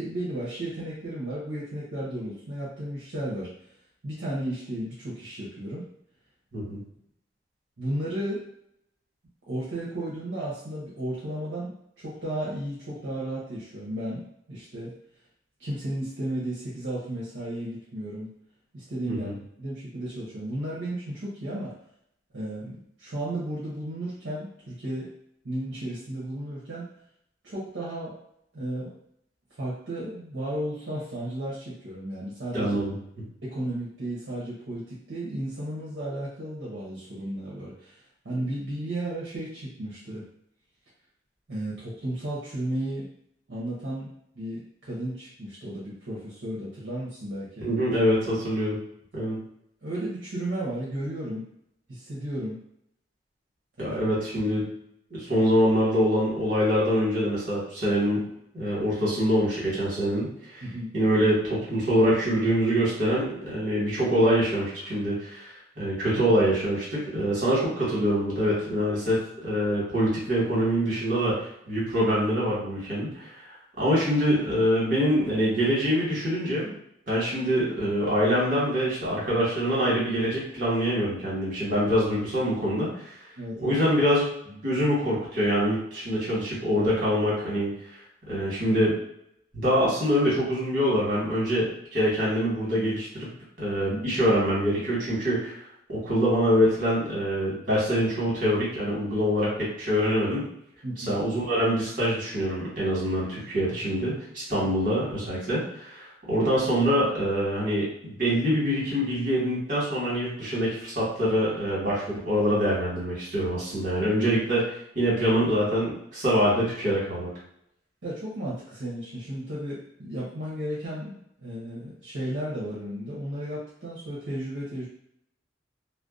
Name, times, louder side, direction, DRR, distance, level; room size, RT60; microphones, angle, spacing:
voice 1, 0.0-3.5 4.0-5.9 7.8-8.5 9.5-14.9 15.6-18.3 18.7-19.3 19.6-21.7 22.3-25.1 25.4-26.9 27.4-28.2 28.5-29.0 29.6-32.8 33.4-38.0 38.2-40.2 41.5-43.1 43.5-47.7 49.8-51.5 51.9-52.6 53.8-54.0 60.6-60.9 83.4-84.0 84.5-84.6 100.8-101.1 118.0-124.9, right 1 dB, 70° right, -8 dB, 0.7 m, -34 dB
voice 2, 32.5-32.9 47.6-48.8 49.1-49.4 53.8-54.7 55.1-58.2 58.5-60.6 60.9-71.4 71.7-73.3 73.8-76.7 77.1-82.9 83.6-84.3 84.6-87.7 88.3-89.0 89.5-93.3 93.6-95.5 95.9-100.5 101.1-114.7 114.9-117.3, equal, 50° right, -6 dB, 1.3 m, -25 dB
2.5 x 2.1 x 2.4 m, 0.72 s
head